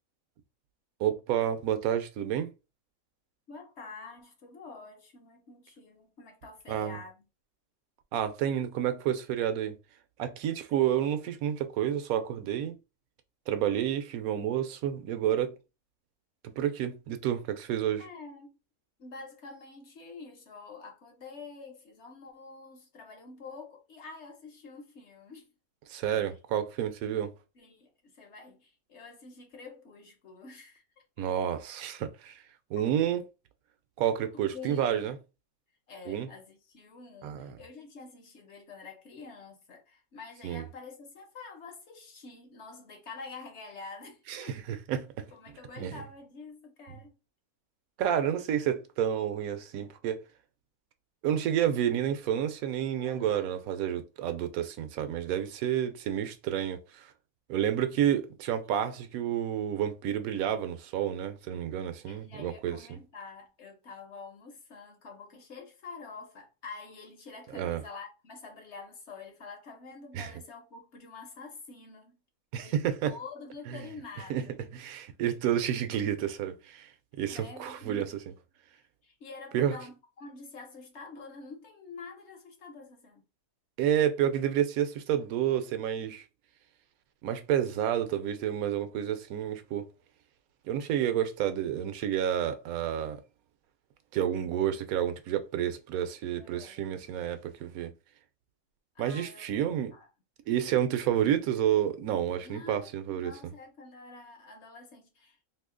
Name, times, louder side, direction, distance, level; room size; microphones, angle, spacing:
voice 1, 1.0-2.5 6.7-7.0 8.1-9.8 10.2-12.7 13.5-15.5 16.6-18.1 25.9-27.3 31.2-32.3 32.7-33.2 34.0-35.2 36.1-36.3 37.2-37.5 40.4-40.6 44.3-45.3 45.8-45.9 48.0-50.2 51.2-57.1 57.5-63.0 67.6-67.8 70.1-70.3 72.5-73.1 73.7-73.8 74.3-74.4 74.7-76.9 77.2-78.1 79.5-79.8 83.8-86.2 87.2-89.9 90.7-93.2 94.1-97.9 99.0-99.9 100.5-103.5, right 10 dB, 85° right, 1.1 m, -30 dB
voice 2, 3.5-7.3 18.0-18.6 19.0-25.5 27.5-30.8 34.3-35.1 35.9-44.6 45.3-47.2 53.0-53.5 62.1-72.2 72.6-74.6 77.3-78.2 79.0-83.2 96.3-96.9 98.9-99.5 99.9-100.1 102.4-105.4, left 4 dB, 60° left, 1.0 m, -47 dB
2.8 x 2.7 x 3.7 m
omnidirectional pair, 1.5 m